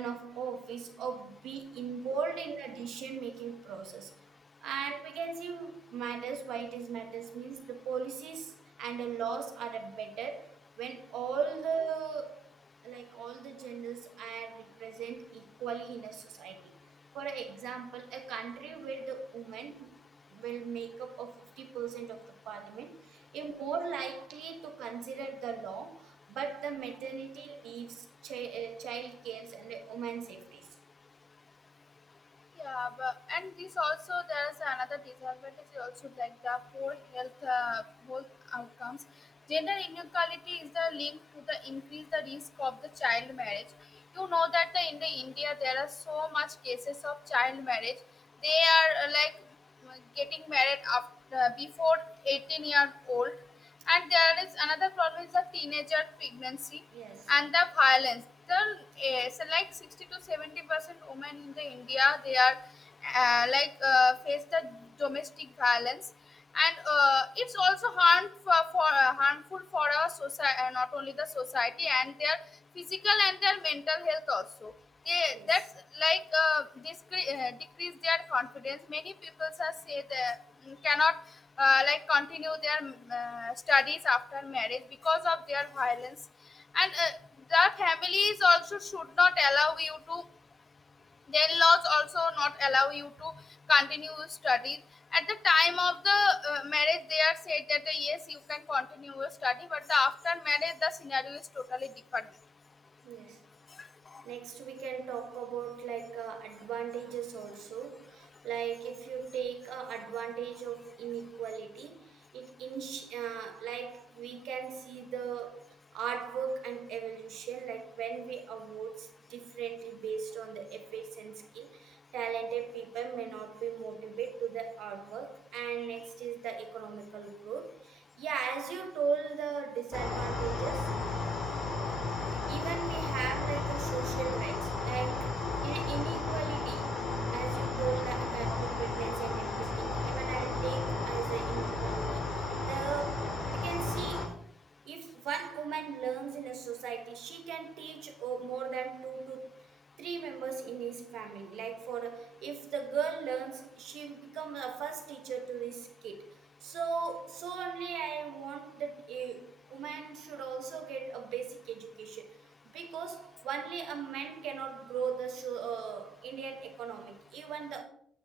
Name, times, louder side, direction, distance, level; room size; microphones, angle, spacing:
voice 1, 0.0-4.1 4.6-10.5 10.8-12.4 12.8-16.7 17.1-19.9 20.3-22.2 22.5-30.7 56.9-57.3 75.3-75.5 103.0-103.4 104.2-115.6 115.9-131.0 132.2-136.9 137.3-144.3 144.8-149.6 150.0-156.3 156.6-162.4 162.7-167.8, right 7 dB, 80° right, 1.4 m, -38 dB
voice 2, 32.6-35.4 35.7-35.9 36.2-37.8 38.1-38.2 38.5-39.0 39.5-41.2 41.5-42.7 43.0-43.6 44.2-47.9 48.4-49.3 49.9-51.0 51.3-52.0 52.3-53.3 53.9-56.8 57.3-58.2 58.5-59.7 60.3-60.8 61.1-62.6 63.0-64.7 65.0-65.2 65.6-66.0 66.5-72.4 72.9-74.7 75.1-75.6 75.9-79.1 79.4-80.4 80.7-81.2 81.6-86.1 86.7-87.2 87.5-90.2 91.3-93.3 93.7-94.8 95.1-101.4 101.7-101.9 102.1-102.2, left 4 dB, 30° left, 0.4 m, -29 dB
sound 1, 129.9-144.3, left 3 dB, 50° left, 3.6 m, -34 dB
8.8 x 6.7 x 3.7 m
cardioid pair, 90°, 0 cm